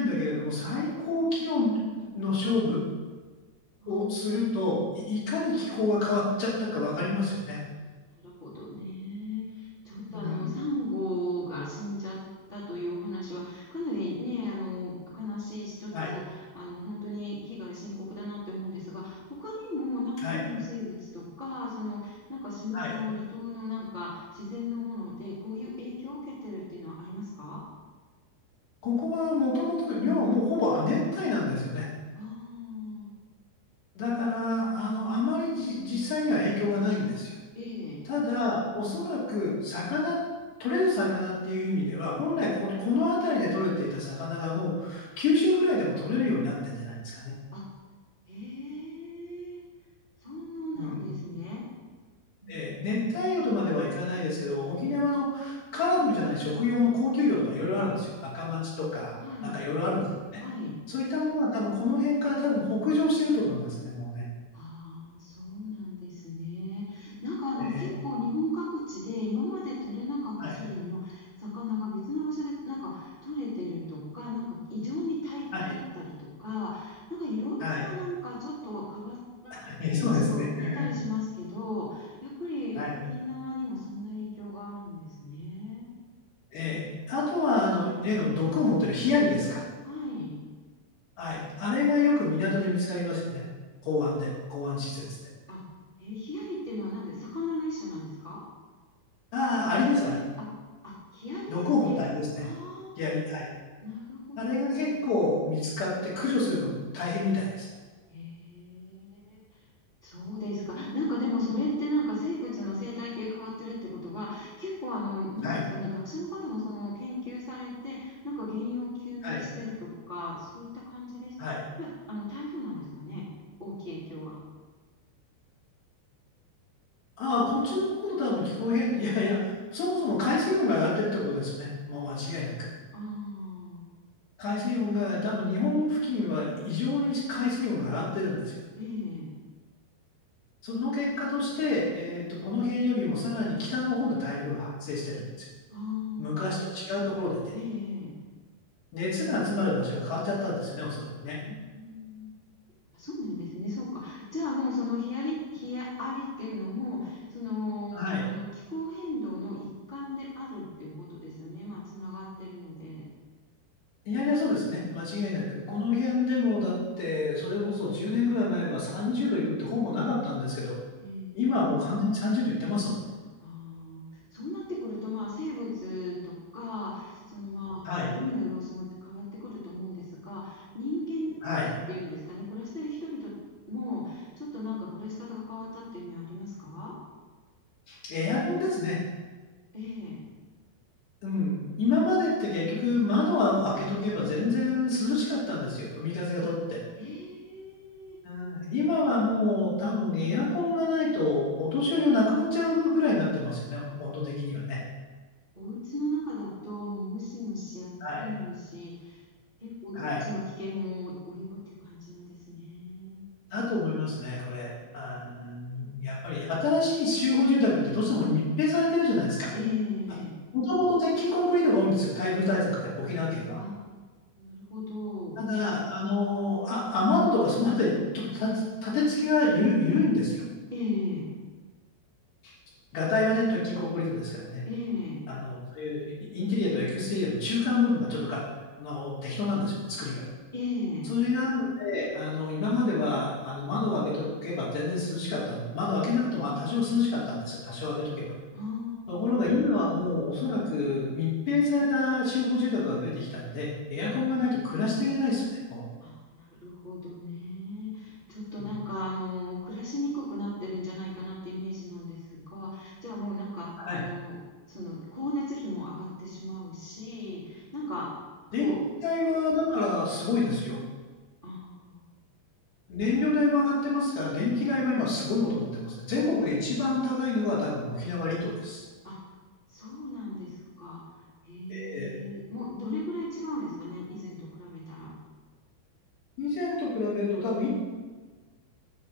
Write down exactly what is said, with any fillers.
だけれども、最高気温の勝負をすると、いかに気候が変わっちゃったか分かりますよね。なるほどね。ちょっとあの、サうん。ンゴが死んじゃったというお話は、かなりね、あの、悲しいし、ちょっとはい。あの、ほんとに被害深刻だなって思うんですが、他にもなんかはい。海の生物とか、その、なんか島はい。の離島のなんか自然のもので、こういう影響を受けてるっていうのはありますか？ここはもともと要はもうほぼ亜熱帯なんですよね。ああ。だから、あの、あまりじ実際には影響がないんですよ。ええ。ただ、おそらく魚取れる魚っていう意味では、本来このこの辺りで取れていた魚がもう九州ぐらいでも取れるようになってんじゃないですかね。あ、へえ、そうなんでうん。すね。ええ、熱帯魚とまではいかないですけど、沖縄のカラフルじゃない食用の高級魚とか色々あるんですよ。赤松とか、なんはい。か色々あるんですよね。はい。そういったものは多分この辺から多分北上してると思いますね、もうね。ああ、そうなんですね。なんかあの、結ええ。構日本各地で今まで取れなかったはい。種類の魚が別の場所でなんか取れてるとか、なんか異常に大はい。量だったりとか、なんかいろんはい。ななんかちょっと変わったはい、そうですね。ニュースを聞いたりしますけど、やっぱりはい。沖縄にもそんな影響があるんですね。ええ、あとはあの、例の毒を持ってるヒアリですか。はい。はい。あれがよく港で見つかりますよね。港湾で港湾施設で。あ、え、ヒアリっていうのはなんで魚の一種なんですか？ああ、アリです、アリ。あ、あ、ヒアリですね。毒を持ったアリですね。あヒアリ、はい。あ、なるほど。あれが結構見つかって駆除するの大変みたいです。へえ、そうですか。なんかでもそれってなんか生物の生態系変わってるってことは、結構あの、なんはい。ですかね、学者の方もその研究されて、なんか原因を究はい。明してるとか、そういった感じですか？はい。いや、あの台風なんですかね？大きい影響は。ああ、こっちの方と多分気候変いやいや、そもそも海水温が上がってるってことですよね。もう間違いなく。ああ、海水温が多分日本付近は異常に海水温が上がってるんですよ。ええ。その結果として、えっと、この辺よりもさらに北の方で台風が発生してるんですよ。ああ、昔と違うところでね。ええええ。熱が集まる場所が変わっちゃったんですよね、おそらくね。うーん。そうなんですね、そうか。じゃあもうそのヒアリヒアアリっていうのも、その、はい。あの、気候変動の一環であるっていうことですよね。まあ、繋がってるので。いやいや、そうですね、間違いなく。この辺でもだって、それこそじゅうねんぐらい前はさんじゅうどいくってほぼなかったんですけど、え今はもうえ。完全にさんじゅうどいってますもんね。ああ、そうなってくると、まあ、生物とか、その、まあ、はい。海の様子も変わってくると思うんですが、人間社はい。会っていうんですかね、暮らしている人々も、ちょっとなんか暮らし方が変わったっていう面ありますか？エアコンですね。ええ。うん。今までって結局窓を開けとけば全然涼しかったんですよ、海風が通って。へえ。うん、今はもう多分エアコンがないとお年寄りなくなっちゃうぐらいになってますよね、温度的にはね。お家の中だと、もうムシムシ暑はい。いし、結構はい。命の危険も及ぶっていう感じなんですね。だと思いますね、これ。あん、やっぱり新しい集合住宅ってどうしても密閉されてるじゃないですか。えあ、え。もともと鉄筋コンクリートが多いんですよ、台風対策で、沖縄県は。あ、なるほど。ただ、あの、あ雨戸とかそのあたり、ちょっとたつ建て付けがゆる緩いんですよ。ええええ。がたいはね、鉄筋コンクリートですからね。ええ。あの、そういうインテリアとエクステリアの中間部分がちょっとがあの、適当なんですよ、作りが。ええ。それがあるので、あの、今までは、あの、窓を開けとけば全然涼しかった窓開けなくても、あ、多少涼しかったんですよ、多少開けとけば。あところが今はもうおそらく密閉された集合住宅が増えてきたんで、エアコンがないと暮らしていけないですよね、もう。あ、なるほどね。ちょっとうん。なんかあの、暮らしにくくなってるんじゃないかなってイメージなんですが、じゃあもうなんかあはい。の、その光熱費も上がってしまうし、なんか電気こう代はだからすごいですよ。ああ、燃料代も上がってますから、電気代は今すごいことになってますね。全国で一番高いのは多分沖縄離島です。あ、そうなんですか。へええ。え、もうどれぐらい違うんですかね、以前と比べたら。以前と比べると多分い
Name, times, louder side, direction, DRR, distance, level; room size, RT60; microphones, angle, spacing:
voice 1, 0.0-2.8 3.9-7.6 10.1-10.5 15.9-16.1 20.2-20.4 22.7-23.0 28.8-31.9 34.0-37.3 38.1-40.2 40.6-47.3 50.8-51.1 52.5-60.1 60.3-60.4 60.9-64.3 67.6-67.9 70.4-70.6 75.5-75.8 77.6-77.9 79.7-80.9 82.8-83.0 86.5-89.6 91.2-93.4 93.8-95.0 99.3-100.2 101.5-102.5 103.0-103.5 104.4-106.7 106.9-107.7 115.4-115.7 119.2-119.4 121.4-121.6 127.2-132.7 134.4-138.6 140.6-145.2 146.2-147.5 148.9-151.4 157.9-158.2 164.1-170.8 171.3-173.0 177.8-178.1 181.4-181.7 187.9-189.0 191.2-196.8 198.2-204.8 208.0-208.3 210.0-210.3 213.5-219.5 220.5-223.6 225.4-230.4 232.4-232.5 232.9-234.6 235.3-238.4 238.7-240.2 241.1-248.2 249.1-255.9 258.6-258.7 263.8-264.0 268.5-268.7 269.0-270.8 272.9-278.8 281.7-282.1 286.4-287.7, left 3 dB, 65° left, -8 dB, 5.1 m, -28 dB
voice 2, 3.8-4.1 8.2-12.2 12.5-27.6 32.1-33.1 37.5-38.0 47.5-47.6 48.3-49.6 50.2-51.6 52.4-53.1 59.2-59.6 60.4-60.7 64.5-79.2 79.4-85.9 89.8-90.3 95.5-95.6 96.0-98.4 100.4-100.5 100.8-101.9 102.3-103.2 103.8-104.4 104.6-105.0 108.1-109.4 110.0-121.3 121.8-123.3 123.6-124.4 132.9-133.8 138.8-139.3 145.7-146.3 147.5-148.1 151.3-152.4 152.9-163.1 171.0-171.3 173.1-181.3 181.6-183.3 183.7-186.9 189.7-190.2 196.4-196.5 197.0-198.2 203.9-204.0 205.5-209.2 209.6-213.2 219.5-220.3 223.6-224.0 224.3-225.3 230.7-231.3 234.6-235.2 240.5-241.1 248.5-249.0 256.0-263.7 263.9-264.3 264.7-268.0 268.6-268.8 271.4-272.1 279.0-279.2 279.7-285.1, left 2 dB, 15° right, -9 dB, 2.3 m, -36 dB
9.5 x 5.6 x 7.7 m, 1.4 s
omnidirectional pair, 5.2 m